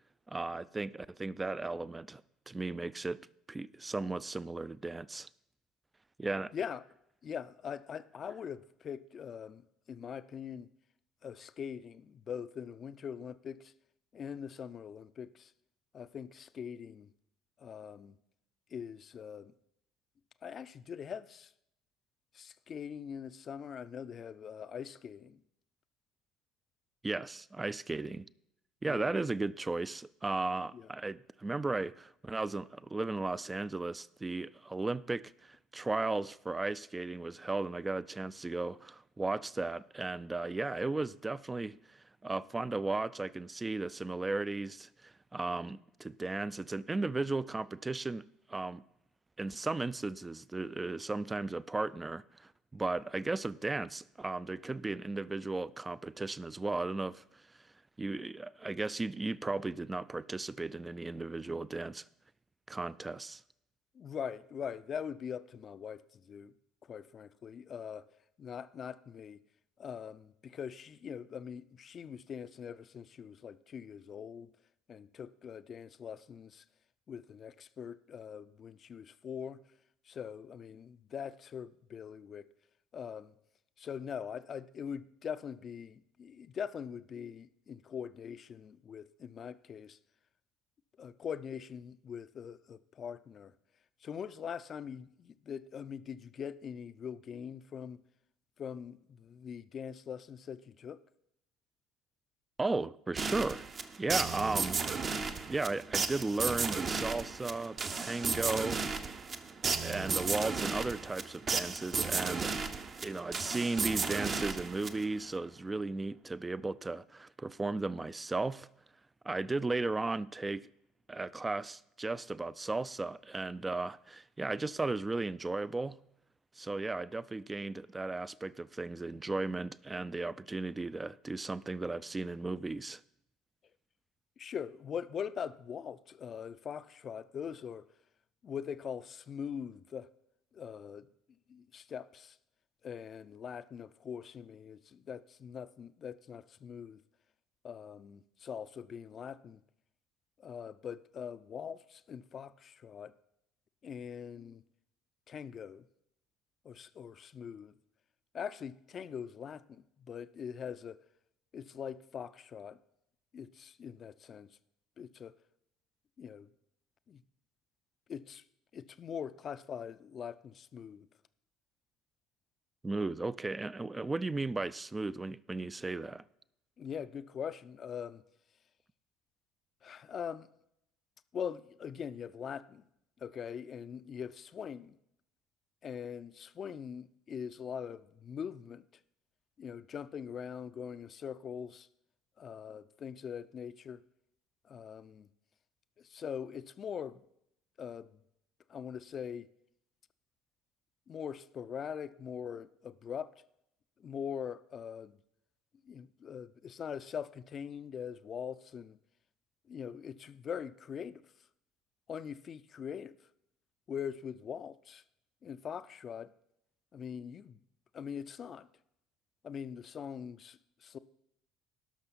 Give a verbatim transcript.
Uh, I think I think that element to me makes it p- somewhat similar to dance. Yeah, Yeah, yeah. I, I, I would have picked, um, in my opinion, uh, skating both in the Winter Olympics and the Summer Olympics. I think skating um, is. Uh, I actually do they have s- skating in the summer? I know they have uh, ice skating. yes, ice skating. Yeah, that is a good choice. Uh, Yeah. I, I remember I when I was in, living in Los Angeles, the Olympic trials for ice skating was held, and I got a chance to go watch that. And uh, yeah, it was definitely uh, fun to watch. I can see the similarities um, to dance. It's an individual competition. Um, in some instances, there is sometimes a partner, but I guess of dance, um, there could be an individual competition as well. I don't know if you, I guess you you probably did not participate in any individual dance contests. Right, right. That would be up to my wife to do, quite frankly. Uh, not not me. Um, because she, you know, I mean, she was dancing ever since she was like two years old and took uh, dance lessons with an expert uh, when she was four. So, I mean, that's her bailiwick. Um, so no, I, I, it would definitely be, it definitely would be in coordination with, in my case, uh, coordination with a, a partner. So when was the last time you that I mean, did you get any real gain from from the dance lessons that you took? Oh, for sure. Yeah, um, yeah, I, I did learn the salsa, the tango, and the waltz and other types of dances. And you know, I'd seen these dances in movies, so it's really neat to be able to perform them myself. I did later on take a class just about salsa, and uh, yeah, I just thought it was really enjoyable. So yeah, I definitely gained that aspect of things, enjoyment and the opportunity to do something that I've seen in movies. Sure. What what about waltz, uh, foxtrot? Those are what they call smooth uh, steps, and Latin, of course. I mean, it's that's nothing. That's not smooth. Um, salsa being Latin. Uh, but uh, waltz and foxtrot and tango or, or smooth. Actually, tango is Latin, but it has a, it's like foxtrot. It's in that sense. It's a, you know, it's it's more classified Latin smooth. Smooth. Okay. And and what do you mean by smooth when you, when you say that? Yeah, good question. Um, um, well, again, you have Latin, okay, and you have swing. And swing is a lot of movement, you know, jumping around, going in circles, uh, things of that nature. Um, so it's more, uh, I want to say, more sporadic, more abrupt, more, uh, you know, uh, it's not as self-contained as waltz, and, you know, it's very creative, on your feet creative. Whereas with waltz and foxtrot, I mean, you, I mean, it's not. I mean, the songs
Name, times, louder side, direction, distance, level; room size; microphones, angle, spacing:
voice 1, 0.3-2.2 2.5-3.2 3.5-5.3 6.2-6.5 27.0-28.3 28.8-48.8 49.4-57.4 58.0-62.0 62.7-63.4 102.6-103.7 104.0-104.8 105.5-108.8 109.7-112.5 113.0-118.7 119.2-120.7 121.1-126.0 126.6-133.0 172.8-176.2, right 3 dB, 20° right, 0.4 m, -35 dB
voice 2, 6.5-6.8 7.2-10.7 11.2-13.7 14.1-15.5 15.9-17.1 17.6-18.1 18.7-19.5 20.4-21.5 22.3-25.4 28.8-29.2 30.7-30.9 63.9-66.5 66.9-68.1 68.4-69.4 69.8-74.5 74.9-76.6 77.1-79.6 80.1-82.5 82.9-83.3 83.8-90.0 91.0-93.5 94.0-98.0 98.6-101.0 134.4-137.9 138.4-140.1 140.5-141.1 141.5-142.4 142.8-147.0 147.6-149.6 150.4-153.1 153.8-154.6 155.3-155.8 156.6-157.7 158.3-161.0 161.5-162.8 163.3-164.5 165.0-165.3 166.2-166.5 167.1-167.2 168.1-168.4 168.7-171.1 176.8-178.2 179.8-180.5 181.3-182.8 183.2-184.9 185.8-188.8 189.6-191.9 192.4-194.0 194.6-195.3 196.0-197.2 197.8-198.1 198.7-199.5 201.1-203.3 204.0-205.2 205.9-209.0 209.7-211.2 212.1-213.1 213.9-215.0 215.4-216.3 216.9-217.6 217.9-218.7 219.4-221.0, left 7 dB, 40° left, 0.5 m, -42 dB
sound 1, 103.2-115.3, right 4 dB, 40° right, 0.9 m, -34 dB
17.5 x 6.2 x 4.1 m
hypercardioid pair, 65°, 0 cm